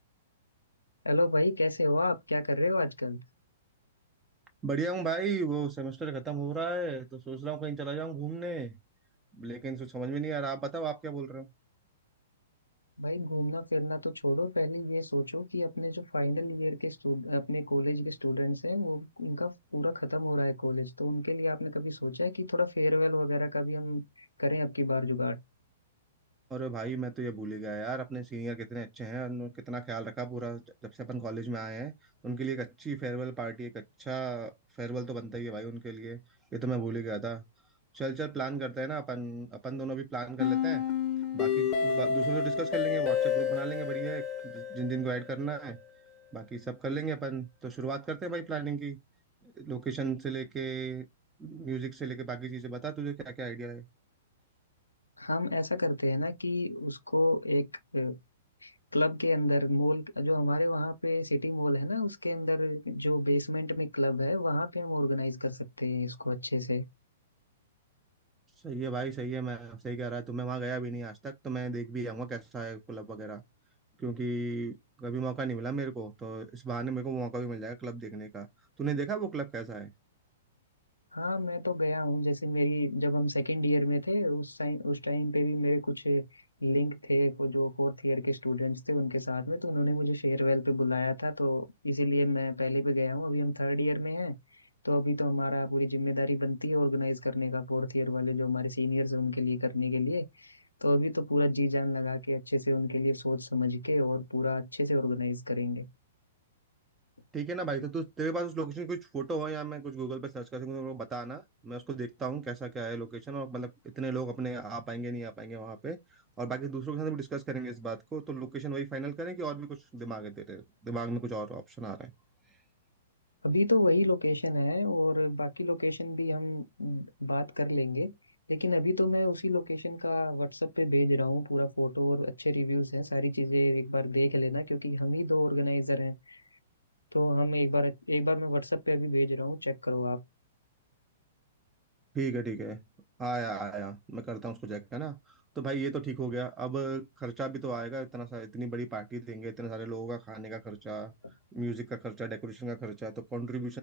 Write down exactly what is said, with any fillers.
Hello भाई, कैसे हो आप? क्या कर रहे हो आजकल? बढ़िया हूँ भाई। वो सेमेस्टर खत्म हो रहा है तो सोच रहा हूँ कहीं चला जाऊँ घूमने। लेकिन कुछ समझ में नहीं आ रहा। आप बताओ, आप क्या बोल रहे हो? भाई, घूमना फिरना तो छोड़ो। पहले ये सोचो कि अपने जो फाइनल ईयर के स्टूडेंट, अपने कॉलेज के स्टूडेंट्स हैं, वो उनका पूरा खत्म हो रहा है कॉलेज। तो उनके लिए आपने कभी सोचा है कि थोड़ा फेयरवेल वगैरह का भी हम करें अब की बार जुगाड़? अरे भाई, मैं तो ये भूल ही गया यार, अपने सीनियर कितने अच्छे हैं, उन्होंने कितना ख्याल रखा पूरा। जब से अपन कॉलेज में आए हैं तो उनके लिए एक अच्छी फेयरवेल पार्टी, एक अच्छा फेयरवेल तो बनता ही है भाई उनके लिए। ये तो मैं भूल ही गया था। चल चल, प्लान करते हैं ना, अपन अपन दोनों भी प्लान कर लेते हैं। बाकी बा, दूसरों से डिस्कस कर लेंगे, व्हाट्सएप ग्रुप बना लेंगे बढ़िया एक, जि- जिन जिन को ऐड करना है। बाकी सब कर लेंगे अपन। तो शुरुआत करते हैं भाई प्लानिंग की। लोकेशन से लेके म्यूजिक से लेके बाकी चीजें बता, तुझे क्या क्या आइडिया है? हम ऐसा करते हैं ना कि उसको एक क्लब के अंदर, मॉल जो हमारे वहाँ पे सिटी मॉल है ना, उसके अंदर जो बेसमेंट में क्लब है, वहाँ पे हम ऑर्गेनाइज कर सकते हैं इसको अच्छे से। सही है भाई, सही है। मैं सही कह रहा है, तो मैं वहाँ गया भी नहीं आज तक, तो मैं देख भी आऊँगा कैसा है क्लब वगैरह। क्योंकि कभी मौका नहीं मिला मेरे को, तो इस बहाने मेरे को मौका भी मिल जाएगा क्लब देखने का। तूने देखा वो क्लब कैसा है? हाँ, मैं तो गया हूँ। जैसे मेरी जब हम सेकेंड ईयर में थे, उस टाइम उस टाइम पे भी मेरे कुछ लिंक थे, वो जो फोर्थ ईयर के स्टूडेंट्स थे उनके साथ में, तो उन्होंने मुझे फेयरवेल पे बुलाया था। तो इसीलिए मैं पहले भी गया हूँ। अभी हम थर्ड ईयर में हैं, तो अभी तो हमारा पूरी जिम्मेदारी बनती है ऑर्गेनाइज करने का, फोर्थ ईयर वाले जो हमारे सीनियर्स हैं उनके लिए करने के लिए। तो अभी तो पूरा जी जान लगा के अच्छे से उनके लिए सोच समझ के और पूरा अच्छे से ऑर्गेनाइज करेंगे। ठीक है ना भाई, तो तू तेरे पास उस लोकेशन की कुछ फोटो हो या मैं कुछ गूगल पे सर्च कर सकूँ, मेरे को बता ना। मैं उसको देखता हूँ कैसा क्या है लोकेशन, और मतलब इतने लोग अपने आ पाएंगे नहीं आ पाएंगे वहाँ पे। और बाकी दूसरों के साथ भी डिस्कस करेंगे इस बात को। तो लोकेशन वही फाइनल करें कि और भी कुछ दिमाग है तेरे दिमाग में, कुछ और ऑप्शन आ रहा है? अभी तो वही लोकेशन है, और बाकी लोकेशन भी हम म, बात कर लेंगे। लेकिन अभी तो मैं उसी लोकेशन का व्हाट्सएप पे भेज रहा हूँ पूरा फोटो, और अच्छे रिव्यूज हैं, सारी चीजें एक बार देख लेना, क्योंकि हम ही दो ऑर्गेनाइजर हैं। तो हम एक बार एक बार मैं व्हाट्सएप पे अभी भेज रहा हूँ, चेक करो आप। ठीक है ठीक है। आया आया, मैं करता हूँ उसको चेक, है ना। तो भाई ये तो ठीक हो गया। अब खर्चा भी तो आएगा, इतना सा इतनी बड़ी पार्टी देंगे, इतने सारे लोगों का खाने का खर्चा, म्यूजिक का खर्चा, डेकोरेशन का खर्चा, तो कंट्रीब्यूशन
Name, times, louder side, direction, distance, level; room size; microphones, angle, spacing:
voice 1, 1.0-3.2 13.0-25.4 55.2-57.7 57.9-58.2 58.6-66.8 81.1-94.4 94.8-105.9 123.4-128.1 128.5-136.4 137.1-140.2, left 1 dB, 85° left, 0.4 m, -29 dB
voice 2, 4.6-8.8 9.4-11.5 26.5-36.2 36.5-37.4 37.9-40.8 41.3-45.8 46.3-49.0 49.6-51.1 51.4-53.9 68.6-73.4 74.0-78.5 78.8-79.9 107.3-122.1 122.5-122.6 142.1-142.8 143.2-151.1 151.5-153.8, right 4 dB, 15° right, 0.4 m, -35 dB
sound 1, 40.4-45.4, left 7 dB, 30° left, 0.6 m, -30 dB
4.1 x 2.1 x 2.6 m
figure-of-eight pair, 110°, 0 cm